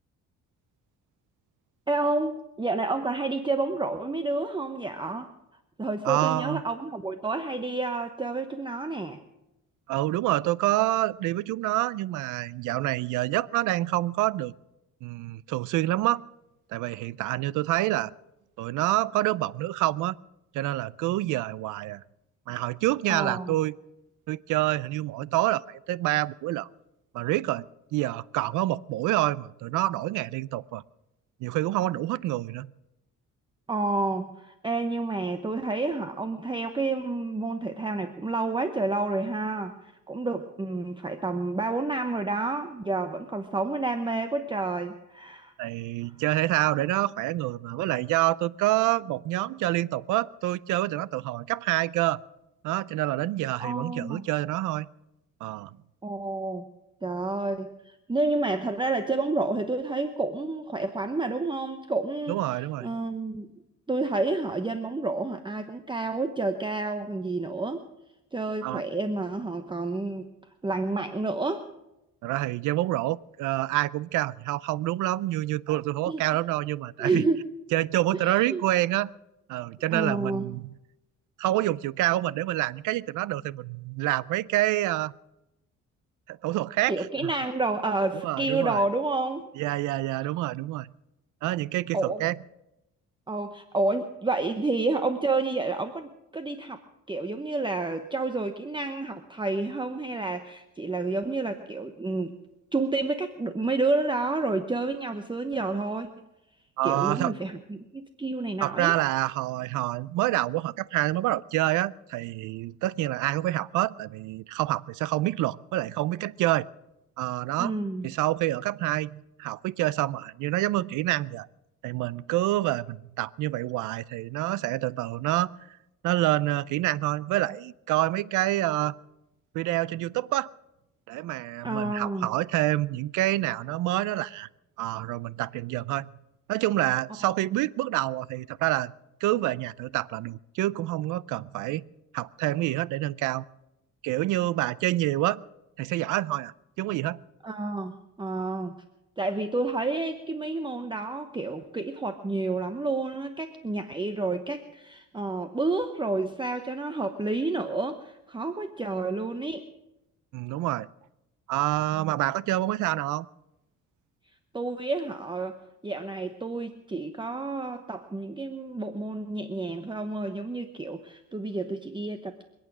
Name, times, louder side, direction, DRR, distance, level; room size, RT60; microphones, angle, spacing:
voice 1, 1.9-5.3 5.8-9.2 23.1-23.6 33.7-45.5 53.6-54.3 56.0-56.7 57.0-63.5 63.9-67.8 68.3-70.3 70.6-71.6 76.1-76.3 77.0-77.5 78.1-78.6 79.9-80.5 86.9-89.5 91.9-92.2 93.3-96.8 97.1-102.3 102.7-106.2 106.8-108.9 117.6-118.1 131.6-132.3 137.2-137.4 147.4-148.8 149.2-159.7 164.5-172.4, right 3 dB, 15° right, 9 dB, 0.9 m, -29 dB
voice 2, 6.0-6.6 9.9-14.5 15.0-16.2 16.7-18.1 18.6-20.2 20.5-22.0 22.5-23.7 24.3-26.7 27.1-27.6 27.9-30.8 31.4-32.7 45.6-52.2 52.6-54.9 55.4-55.7 62.3-62.9 68.6-68.8 72.2-77.2 77.7-79.1 79.5-80.6 81.4-85.1 86.3-87.3 88.2-88.8 89.6-90.9 91.4-92.4 106.8-107.3 108.6-116.7 117.2-117.7 118.0-121.5 121.8-125.5 126.0-128.9 129.5-130.5 131.1-134.5 134.8-136.1 136.5-138.9 139.2-141.8 142.1-143.4 144.0-145.4 145.8-147.2 160.3-160.9 161.5-163.3, right 16 dB, 85° right, 22 dB, 0.5 m, -27 dB
25.0 x 8.9 x 6.1 m, 0.91 s
cardioid pair, 90°, 30 cm